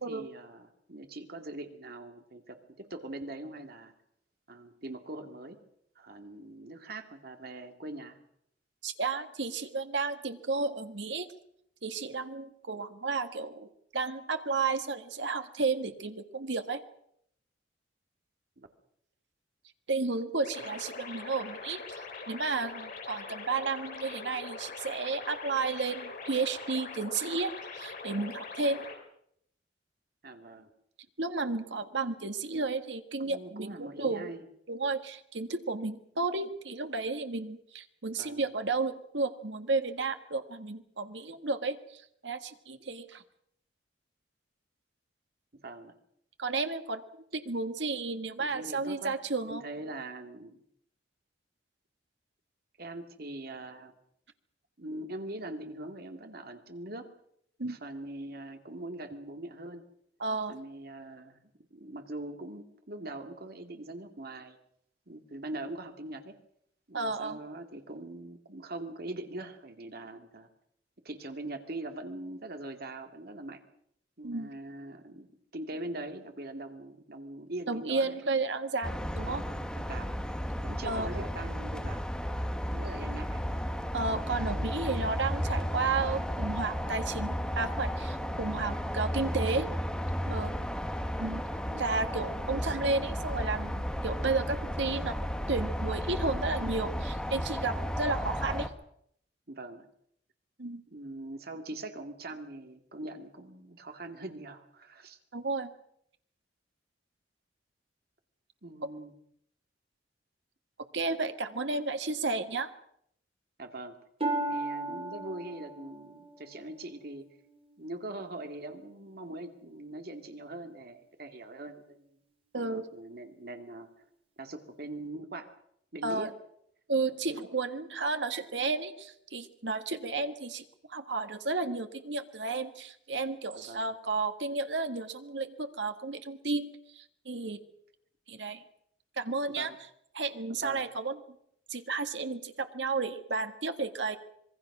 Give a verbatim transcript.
thì, Ừ. ờ, chị có dự định nào về việc tiếp tục ở bên đấy không hay là, ờ, tìm một cơ hội mới ở nước khác hoặc là về quê nhà? Chị á, thì chị vẫn đang tìm cơ hội ở Mỹ. Thì chị đang cố gắng là kiểu đang apply sau đấy sẽ học thêm để tìm được công việc ấy. Định hướng của chị là chị đang muốn ở Mỹ. Nếu mà khoảng tầm ba năm như thế này thì chị sẽ apply lên PhD tiến sĩ ấy, để mình học thêm. À vâng, Lúc mà mình có bằng tiến sĩ rồi ấy, thì kinh nghiệm của cũng cũng mình là một cũng ý đủ. hay. Đúng rồi, kiến thức của mình cũng tốt ý. Thì lúc đấy thì mình muốn xin việc Vâng, ở đâu thì cũng được, muốn về Việt Nam cũng được, mà mình ở Mỹ cũng được ấy. Thế là chị nghĩ thế. vâng ạ. Còn em em có định hướng gì nếu mà Thế thì sau tốt khi ra quá. trường Em không? thấy là em thì, ờ, ừm, em nghĩ là định hướng của em vẫn là ở trong nước. Ừ. Phần thì, ờ, cũng muốn gần bố mẹ hơn. Ờ, Phần thì, ờ, mặc dù cũng lúc đầu cũng có ý định ra nước ngoài, từ ban đầu cũng có học tiếng Nhật ấy, ờ, nhưng sau ờ, đó thì cũng cũng không có ý định nữa, bởi vì là, ờ, thị trường bên Nhật tuy là vẫn rất là dồi dào, vẫn rất là mạnh, ừ. nhưng mà kinh tế bên đấy, đặc biệt là đồng đồng yên Đồng bên đó lại Yên bây giờ đang giảm đúng không? cao, cũng chưa có Ờ, dấu hiệu tăng trong thời gian rất là hiện nay. ờ, còn ở Mỹ thì nó đang trải qua khủng hoảng tài chính, à không phải khủng hoảng có kinh tế. Ờ, ừ. Và kiểu ông Trump lên ấy xong rồi làm kiểu bây giờ các công ty nó tuyển người ít hơn rất là nhiều nên chị gặp rất là khó khăn đi. Vâng, Ừ. Ừm, sau chính sách của ông Trump thì công nhận cũng khó khăn hơn nhiều. Đúng rồi. Ừm, O- Ok vậy cảm ơn em đã chia sẻ nhé. dạ vâng, thì à, cũng rất vui khi được trò chuyện với chị, thì nếu có cơ hội thì em cũng mong muốn nói chuyện với chị nhiều hơn để có thể hiểu hơn về Ừ. nền nền à, giáo dục của bên nước bạn, bên Mỹ ạ. Ờ, ừ, chị cũng muốn ha, nói chuyện với em ấy thì nói chuyện với em thì chị cũng học hỏi được rất là nhiều kinh nghiệm từ em vì em kiểu Dạ vâng, ờ, có kinh nghiệm rất là nhiều trong lĩnh vực ờ, công nghệ thông tin thì thì đấy cảm ơn nhá, vâng, hẹn dạ sau vâng, này có một dịp hai chị em mình sẽ gặp nhau để bàn tiếp về cái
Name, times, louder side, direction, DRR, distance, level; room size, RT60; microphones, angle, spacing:
voice 1, 0.1-3.9 4.5-5.6 6.0-8.2 18.6-18.7 30.2-30.7 33.2-34.5 38.2-38.5 45.6-45.9 48.4-49.2 49.4-50.6 52.8-53.9 54.8-57.1 57.7-59.8 60.5-61.4 61.7-64.6 65.1-66.4 66.9-70.5 71.0-73.6 74.2-78.2 79.3-80.2 80.6-82.1 82.7-83.4 84.5-84.8 90.2-90.7 91.6-91.8 97.8-97.9 99.5-99.9 100.9-105.2 108.6-109.1 113.6-114.0 114.5-117.3 117.8-122.1 122.5-123.9 124.4-125.5 125.9-126.3 133.5-133.9 139.5-139.8 140.5-140.8, right 2 dB, 55° right, 6 dB, 2.5 m, -42 dB
voice 2, 8.8-11.3 11.8-16.8 19.9-28.8 31.2-34.3 34.7-43.2 46.4-47.0 47.3-49.6 57.6-57.8 60.2-60.6 66.9-67.4 74.2-74.5 77.7-79.4 80.8-81.2 83.9-89.7 90.3-90.5 91.2-91.4 91.8-95.2 95.5-98.7 100.6-100.8 105.3-105.7 110.9-112.7 122.5-122.9 126.0-126.3 126.9-137.6 138.3-138.6 139.2-139.7 140.1-141.2 141.7-144.2, right 3 dB, 80° right, 8 dB, 1.7 m, -32 dB
boiling bubbles, 20.4-29.0, left 4 dB, 50° left, 4.9 m, -42 dB
sound 1, 78.8-98.7, equal, 5° left, 1.6 m, -33 dB
Harp, 114.2-117.9 118.5-118.9 119.5-119.6, right 2 dB, 30° right, 3.5 m, -37 dB
26.0 x 21.5 x 6.1 m, 0.71 s
head